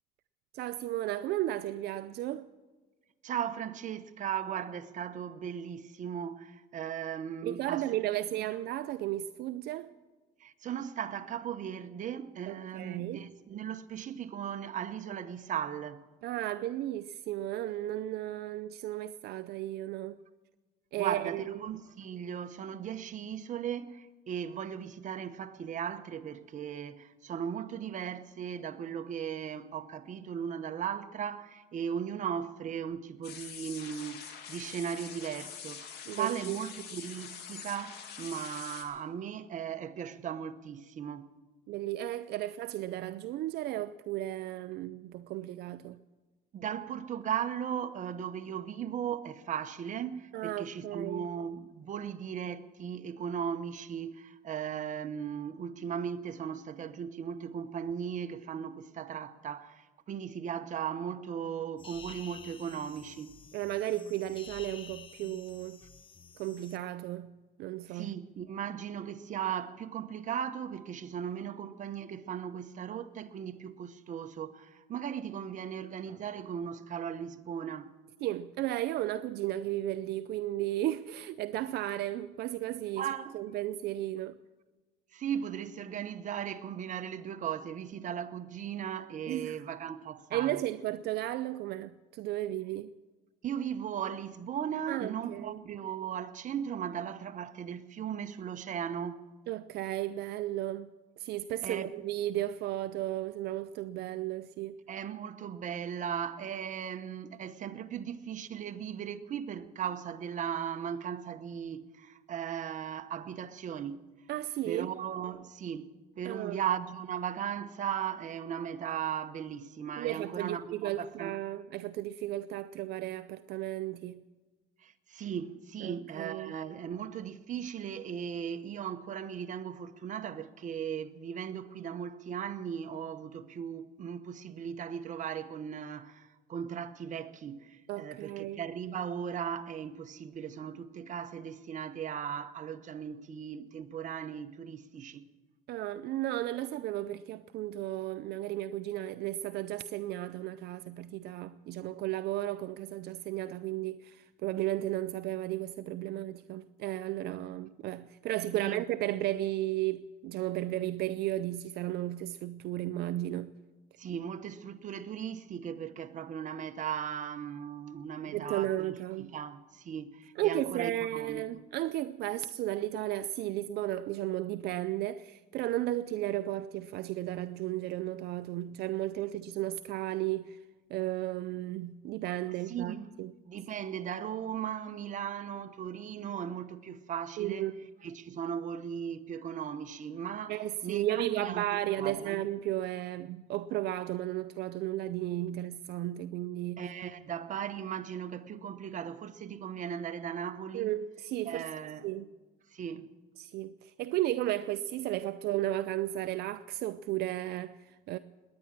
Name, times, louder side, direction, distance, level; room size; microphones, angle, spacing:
voice 1, 0.5-2.5 7.4-10.0 12.5-13.3 16.2-20.2 20.9-21.7 36.1-36.6 41.7-46.0 50.3-51.3 63.5-65.8 66.4-68.2 78.2-83.1 83.3-84.4 89.3-89.6 90.3-92.9 94.9-95.6 99.5-100.9 101.2-104.8 114.3-114.9 116.2-116.6 120.0-124.3 125.8-126.5 137.9-138.6 145.7-163.5 168.3-169.3 170.4-180.6 180.9-183.3 187.4-187.7 190.5-196.9 200.7-201.7 202.0-202.3 203.4-208.2, right 14 dB, 75° right, 0.5 m, -34 dB
voice 2, 3.2-7.9 8.3-8.5 10.4-16.0 21.0-41.3 46.5-63.4 67.9-77.9 83.0-83.4 85.1-90.6 93.4-99.2 101.6-101.9 104.9-114.0 114.6-121.4 124.8-145.3 158.5-158.8 164.0-171.6 182.7-183.1 183.5-187.7 188.0-192.4 196.8-200.9 201.5-202.1 202.7-203.1, right 8 dB, 50° right, 0.9 m, -37 dB
sound 1, 33.2-38.8, left 8 dB, 75° left, 2.2 m, -45 dB
sound 2, 61.8-66.8, left 5 dB, 30° left, 0.9 m, -51 dB
20.0 x 9.6 x 7.4 m
cardioid pair, 110°, 17 cm